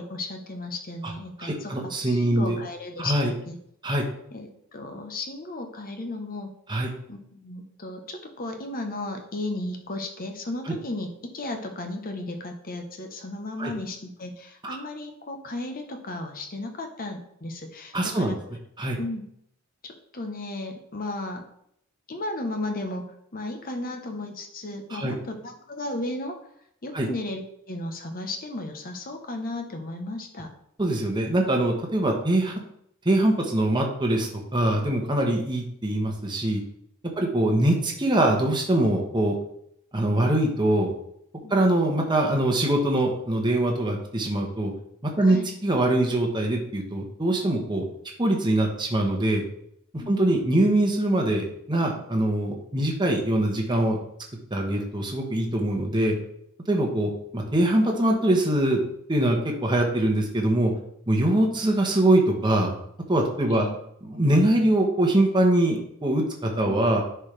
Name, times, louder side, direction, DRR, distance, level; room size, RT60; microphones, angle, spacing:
voice 1, 0.0-3.1 3.5-3.6 4.3-6.5 7.1-18.4 19.0-19.2 19.8-21.4 22.1-26.4 26.8-30.5 37.2-37.3 41.4-41.5 45.2-45.5 50.0-50.2 55.7-55.9 63.5-63.7 66.6-66.8, left 2 dB, 40° left, 5 dB, 1.0 m, -34 dB
voice 2, 1.4-2.6 3.0-3.3 3.8-4.1 6.7-6.9 10.6-10.7 13.6-13.7 14.6-14.8 17.9-18.3 18.8-19.0 24.9-25.1 26.9-27.1 30.8-32.6 33.0-36.6 37.2-39.4 39.9-40.9 41.5-44.7 45.2-47.8 48.2-49.4 49.9-54.0 54.5-56.2 56.7-58.8 59.1-60.7 61.1-62.7 63.1-63.6 64.1-67.0, right 1 dB, 20° right, 0 dB, 1.1 m, -23 dB
10.5 x 4.5 x 3.3 m, 0.71 s
head